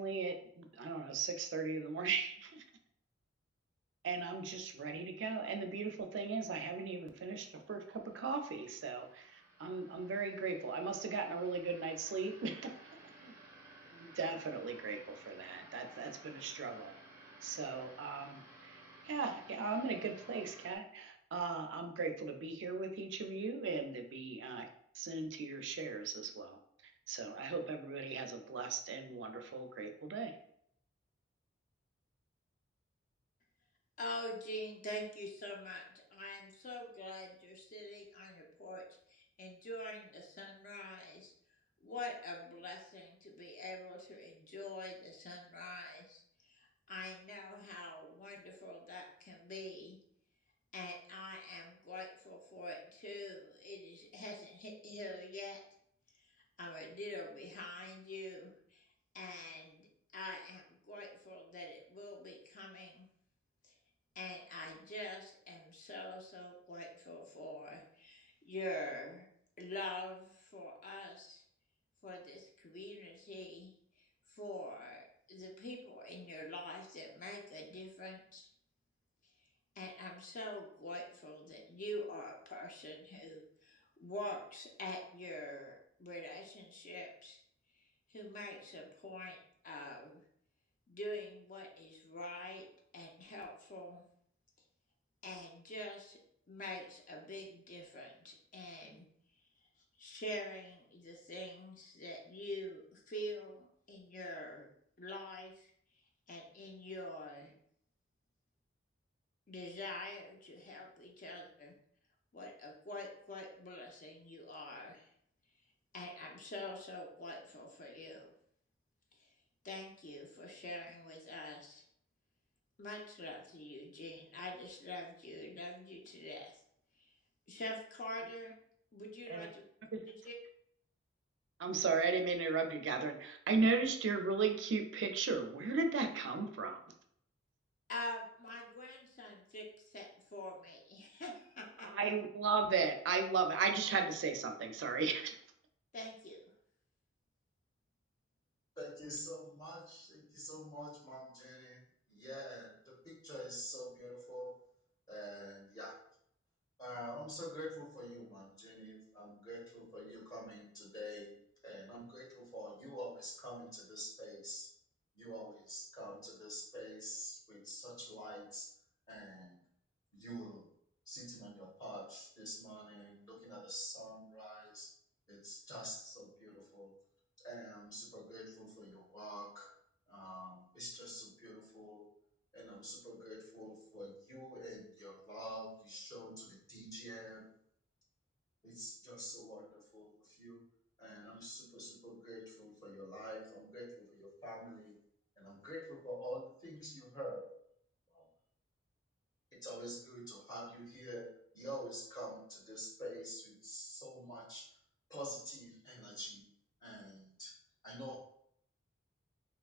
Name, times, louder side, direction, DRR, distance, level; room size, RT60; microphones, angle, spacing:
voice 1, 0.0-2.6 4.0-12.7 13.2-13.3 13.9-16.9 17.4-24.7 25.0-26.6 27.1-30.3 129.3-129.5 129.9-130.0 131.6-136.8 141.8-145.4, right 4 dB, 70° right, 5 dB, 0.4 m, -37 dB
sound 1, 7.3-20.8, right 2 dB, 15° right, 0.6 m, -58 dB
voice 2, 34.0-41.3 41.8-46.2 46.5-50.0 50.7-55.6 56.6-58.9 59.1-59.9 60.1-63.1 63.6-63.7 64.2-69.3 69.6-71.4 72.0-73.7 74.0-78.5 79.8-87.4 88.1-89.4 89.6-90.2 90.9-92.7 92.9-94.0 95.2-96.2 96.5-99.1 100.0-104.7 105.0-105.7 106.3-107.5 109.5-111.7 112.3-115.1 115.9-118.3 119.2-119.3 119.6-121.8 122.8-126.6 127.0-127.1 127.5-128.5 128.9-129.6 130.1-130.3 137.9-142.1 145.9-146.4, left 1 dB, 45° left, 1 dB, 0.5 m, -46 dB
voice 3, 148.8-151.8 152.1-154.5 155.1-156.0 156.8-161.4 161.6-164.7 165.1-168.7 169.1-169.6 170.1-170.6 171.1-174.9 175.3-176.9 177.4-179.7 180.1-182.0 182.5-187.5 188.6-190.6 191.0-195.0 195.4-197.5 198.1-198.2 199.6-204.7 205.1-206.5 206.8-207.5 207.8-208.2, equal, 20° left, -4 dB, 1.0 m, -48 dB
3.4 x 2.8 x 2.3 m, 0.68 s
head